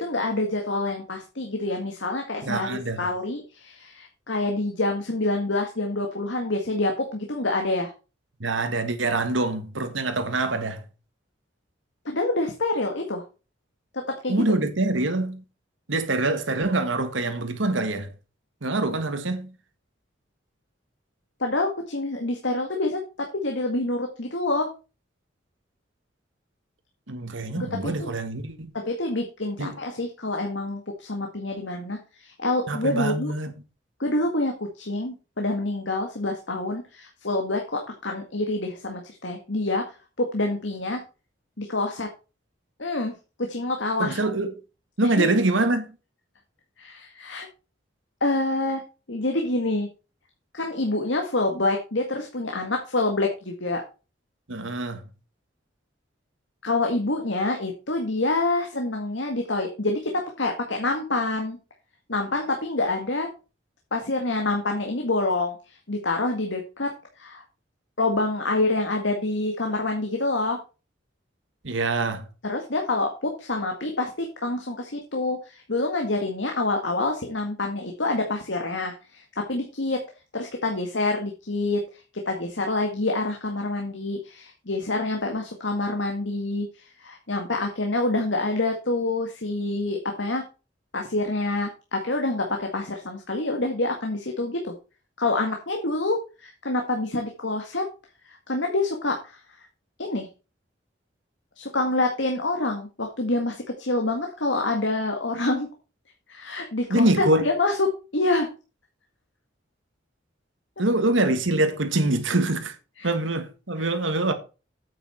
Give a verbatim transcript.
itu nggak ada jadwal yang pasti gitu ya, misalnya kayak Nggak sehari ada. sekali, kayak di jam sembilan belas, jam dua puluhan biasanya dia pup gitu, nggak ada ya? Nggak ada, dia random. Perutnya nggak tahu kenapa dah. Padahal udah steril itu, tetap kayak Udah, gitu. udah steril. Dia steril, steril nggak ngaruh ke yang begituan kali ya? Nggak ngaruh kan harusnya? Padahal kucing di steril tuh biasanya tapi jadi lebih nurut gitu loh. Hmm, kayaknya Tuh, tapi enggak deh itu kalau yang ini. tapi itu bikin Ih, capek sih kalau emang pup sama pinya di mana. El, gue capek dulu banget. gue dulu punya kucing, udah meninggal sebelas tahun, full black, lo akan iri deh sama ceritanya. Dia pup dan pinya di kloset. Hmm, kucing lo kalah. Terus lu, lu ngajarinnya gimana? Eh, jadi gini, kan ibunya full black, dia terus punya anak full black juga. Heeh. Kalau ibunya itu dia senengnya di toilet, jadi kita pakai pakai nampan, nampan tapi nggak ada pasirnya. Nampannya ini bolong, ditaruh di dekat lubang air yang ada di kamar mandi gitu loh. Iya. Terus dia kalau pup sama pi pasti langsung ke situ. Dulu ngajarinnya awal-awal si nampannya itu ada pasirnya, tapi dikit. Terus kita geser dikit, kita geser lagi arah kamar mandi, geser nyampe masuk kamar mandi, nyampe akhirnya udah nggak ada tuh si apa ya pasirnya. Akhirnya udah nggak pakai pasir sama sekali, ya udah dia akan di situ gitu. Kalau anaknya dulu kenapa bisa di kloset? Karena dia suka ini, suka ngeliatin orang waktu dia masih kecil banget. Kalau ada orang di Dia kloset ngikut. dia masuk. Iya. Lu lu nggak risih lihat kucing gitu? Ambil, ambil, ambil.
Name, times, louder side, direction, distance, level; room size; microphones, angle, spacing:
voice 1, 0.0-7.9 12.1-13.2 13.9-14.4 21.4-24.7 27.5-28.1 28.7-33.3 34.0-41.0 41.6-42.1 42.8-43.1 43.5-44.2 45.0-45.4 46.8-47.5 48.2-48.8 49.1-49.9 50.5-53.8 56.6-61.6 62.1-63.3 63.9-66.9 67.2-67.4 68.0-70.6 72.4-80.0 80.3-90.4 90.9-94.7 95.2-97.8 98.3-99.4 100.0-100.3 101.6-105.7 106.3-107.9 108.1-108.5 113.0-113.1, left 2 dB, 75° left, 2.0 m, -27 dB
voice 2, 2.4-3.0 8.4-10.8 14.3-15.4 15.9-18.1 18.6-19.5 27.1-28.7 29.6-29.8 32.7-33.6 44.0-44.5 45.0-45.9 54.5-55.0 71.6-72.2 106.9-107.5 110.8-112.7 113.0-114.3, right 2 dB, 85° right, 1.6 m, -25 dB
9.3 x 8.8 x 4.3 m
head